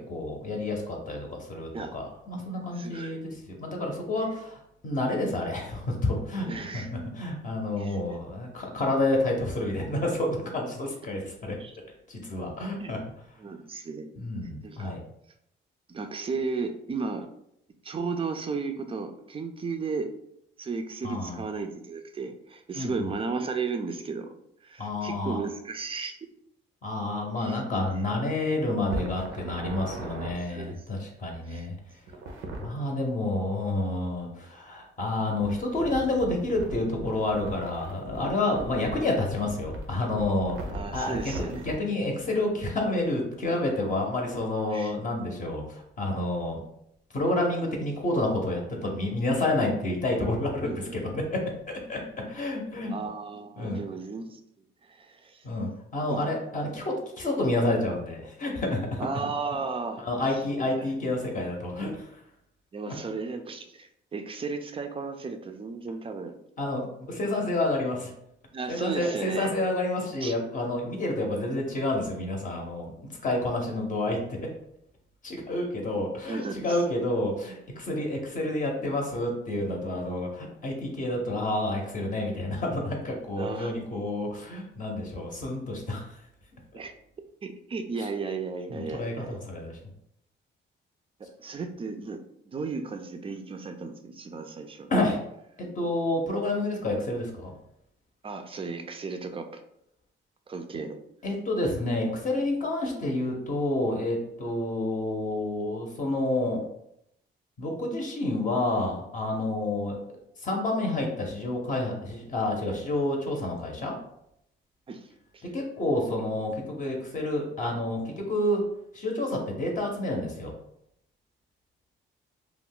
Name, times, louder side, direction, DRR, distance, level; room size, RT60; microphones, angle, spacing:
voice 1, 0.1-4.6 4.8-6.5 6.7-6.8 7.2-11.5 12.1-13.0 14.2-15.0 21.0-21.4 22.7-22.9 24.8-25.4 26.8-31.7 32.6-40.6 40.9-46.6 47.1-51.4 51.7-52.0 52.3-52.9 53.6-53.8 55.4-59.0 60.0-62.1 62.9-63.0 66.6-66.8 67.1-68.1 68.7-72.9 73.2-74.2 75.2-86.2 88.7-89.7 94.9-95.2 95.6-97.5 100.7-100.8 101.2-106.6 107.6-110.0 110.4-113.9 115.5-118.6 118.9-120.5, left 2 dB, 40° left, 0 dB, 0.7 m, -29 dB
voice 2, 2.7-3.2 6.5-6.9 7.8-8.2 11.6-11.8 12.8-12.9 13.4-14.1 14.6-15.0 15.9-17.3 17.8-20.1 20.6-24.3 24.6-26.3 27.4-27.6 29.3-29.6 30.0-30.1 30.5-30.8 31.5-31.7 40.7-41.7 44.7-44.9 50.6-51.3 52.9-54.4 54.8-55.4 56.1-56.2 59.0-60.4 60.8-60.9 61.2-61.3 62.7-66.3 68.5-69.5 70.2-70.3 76.3-76.8 83.4-83.7 85.1-85.2 86.7-86.9 87.4-89.4 91.4-94.9 98.2-99.5 100.5-101.0 114.9-115.1 115.3-115.5, right 4 dB, 25° right, 7 dB, 0.4 m, -35 dB
sound 1, 28.8-30.3 32.1-32.7 35.4-41.8, right 1 dB, 85° right, 0.6 m, -39 dB
2.3 x 2.1 x 3.7 m, 0.76 s
cardioid pair, 90°, 20 cm